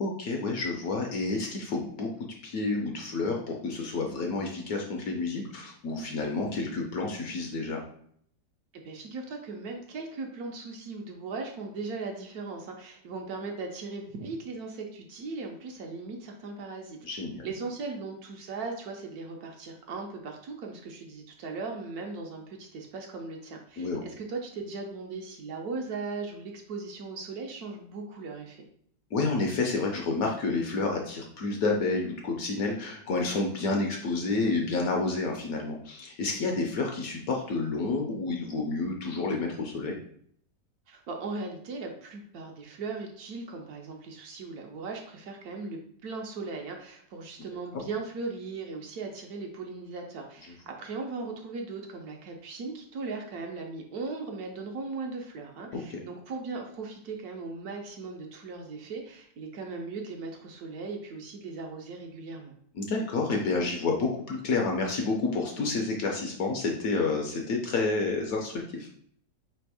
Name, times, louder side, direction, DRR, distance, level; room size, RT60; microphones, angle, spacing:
voice 1, 0.0-2.1 2.4-7.8 17.0-17.5 23.8-24.0 29.1-40.0 47.7-47.8 55.7-55.8 62.7-68.9, left 3 dB, 65° left, 1 dB, 0.9 m, -29 dB
voice 2, 8.7-17.0 17.4-28.6 40.9-62.5, right 3 dB, 70° right, 2 dB, 1.0 m, -38 dB
3.4 x 2.9 x 4.7 m, 0.64 s
omnidirectional pair, 1.9 m